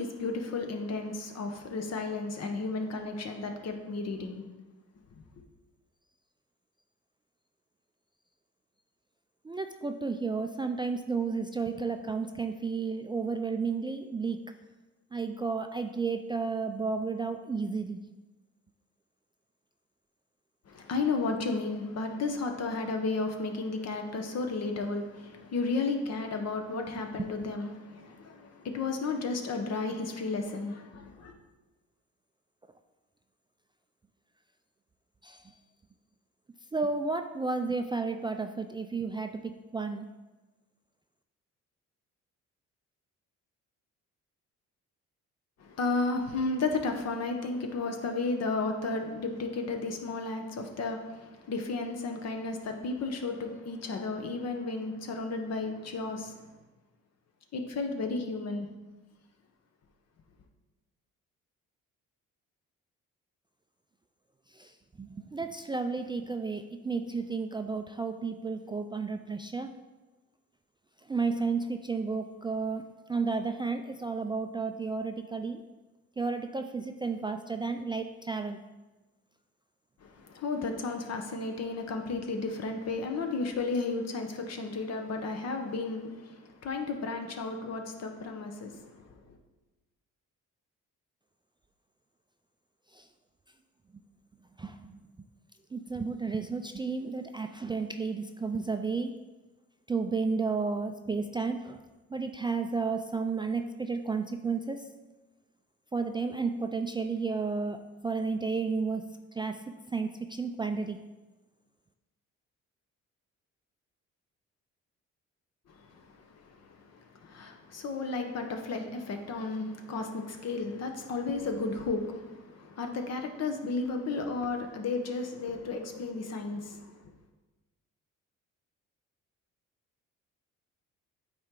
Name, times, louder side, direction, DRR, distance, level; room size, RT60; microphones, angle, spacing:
voice 1, 0.0-4.4 5.1-5.2 20.7-31.3 45.6-56.5 57.5-58.7 80.0-89.1 115.7-116.2 116.7-126.9, left 3 dB, 55° left, 5 dB, 1.0 m, -33 dB
voice 2, 9.4-14.4 15.1-18.0 27.1-27.3 35.2-35.4 36.7-40.1 64.5-64.7 65.0-69.7 71.1-72.8 73.1-75.6 76.2-78.6 92.9-93.1 94.6-95.3 95.7-99.2 99.9-101.8 102.1-104.8 105.9-109.1 109.4-109.6 109.9-111.0, right 4 dB, 15° right, 6 dB, 0.3 m, -32 dB
8.5 x 4.5 x 3.7 m, 1.2 s
cardioid pair, 90°, 30 cm